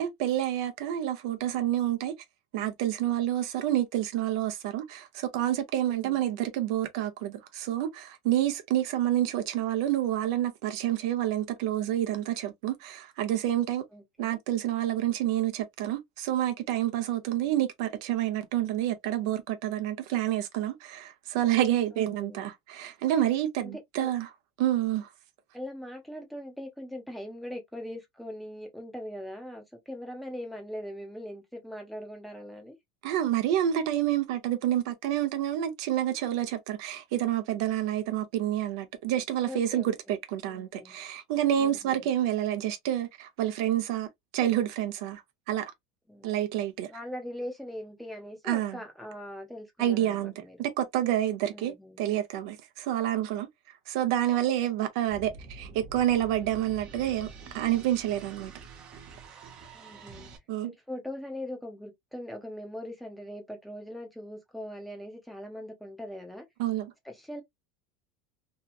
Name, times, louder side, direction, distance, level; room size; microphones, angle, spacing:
voice 1, 0.0-2.1 2.5-13.8 14.2-24.3 24.6-25.1 33.0-44.1 44.3-45.2 45.5-45.7 46.2-46.9 48.5-48.8 49.8-53.5 53.9-57.3 57.5-58.5 60.5-60.7 66.6-66.9, right 12 dB, 65° right, 0.7 m, -28 dB
voice 2, 5.9-6.2 13.9-14.4 17.4-17.6 21.9-22.5 23.6-23.7 24.0-24.1 25.5-32.8 39.5-40.2 40.5-41.0 41.6-42.1 46.1-46.3 46.9-50.6 51.5-52.0 59.7-60.3 60.6-66.4 67.0-67.4, left 1 dB, ahead, 0.7 m, -41 dB
sound 1, 55.1-60.4, right 4 dB, 35° right, 0.7 m, -47 dB
2.9 x 2.3 x 2.3 m
supercardioid pair, 155°, 3 cm